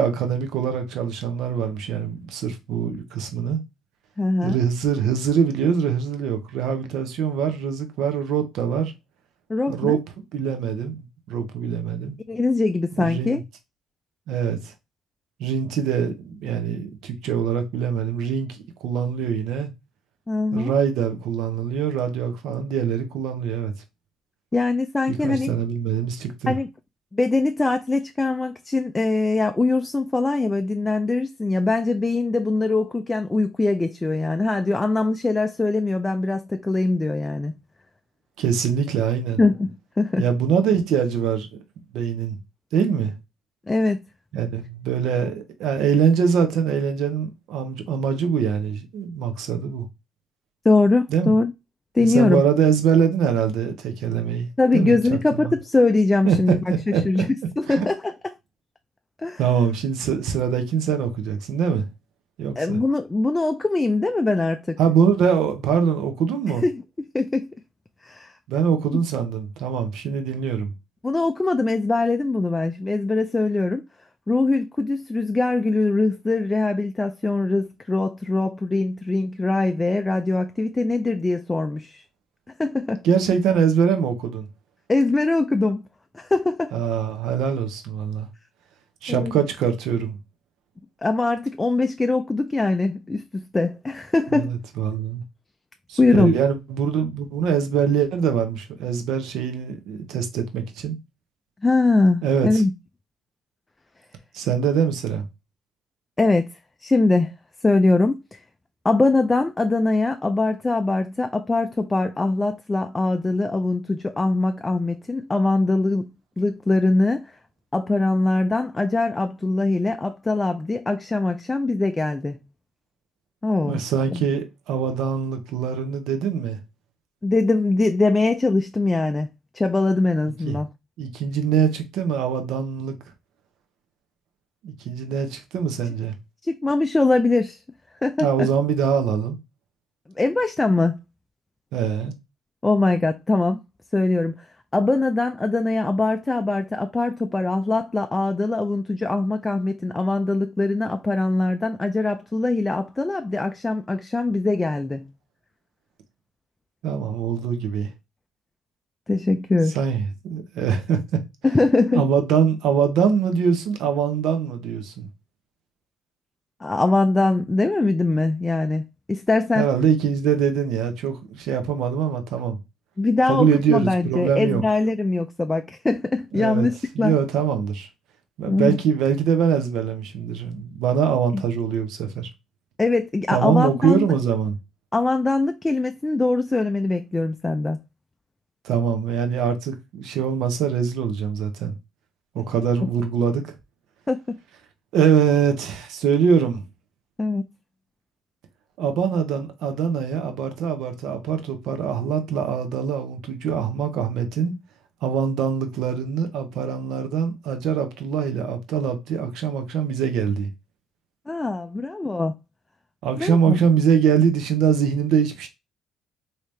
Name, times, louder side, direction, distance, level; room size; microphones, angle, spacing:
voice 1, 0.0-3.6 4.4-8.9 9.7-10.0 10.3-12.2 13.0-13.4 14.3-14.7 15.4-18.6 18.8-19.7 20.5-23.7 25.1-26.6 38.4-39.4 40.2-41.6 41.9-42.4 42.7-43.1 44.3-49.9 51.1-51.3 52.0-55.2 56.2-56.6 56.9-57.0 57.7-57.9 59.4-61.9 62.4-62.8 64.8-66.6 68.5-70.7 83.0-84.4 86.7-88.3 89.0-90.2 94.3-95.2 95.9-101.0 102.2-102.5 104.3-105.2 123.6-126.6 130.4-130.6 131.0-132.9 134.6-136.1 138.2-139.4 141.7-142.2 156.8-157.9 159.7-161.0 161.9-165.1 169.5-172.6 173.3-174.6 176.3-176.7 176.9-177.9 178.4-182.3 183.3-184.6 188.6-191.7 192.3-193.4 194.9-196.6 198.8-204.5 205.0-210.5 213.0-215.5, right 7 dB, 75° right, 0.7 m, -23 dB
voice 2, 4.2-4.6 9.5-10.0 12.3-13.4 20.3-20.7 24.5-25.5 26.5-26.7 27.1-37.5 39.4-40.3 43.7-44.0 50.6-51.5 51.9-52.4 54.6-57.3 57.6-58.1 59.2-59.4 62.6-64.8 66.6-66.8 67.1-67.5 68.0-68.3 71.0-73.8 74.3-82.0 82.6-83.0 84.9-85.8 86.1-86.7 89.1-89.3 91.0-94.5 96.0-96.4 101.6-102.7 106.2-106.5 106.8-107.3 107.6-108.4 108.8-116.1 116.4-117.2 117.7-122.4 123.4-123.8 124.1-124.2 127.2-129.3 129.5-130.7 136.4-137.6 138.0-138.5 140.2-141.0 142.6-143.6 143.9-144.3 144.7-155.1 159.1-159.8 161.4-162.1 166.6-169.7 173.0-177.1 178.5-178.8 181.3-181.4 182.8-184.1 184.9-187.8 194.1-194.4 197.2-197.4 211.3-212.3 213.2-213.6, left 3 dB, 20° left, 0.3 m, -22 dB
3.2 x 2.8 x 3.1 m
supercardioid pair, 70°, 0 cm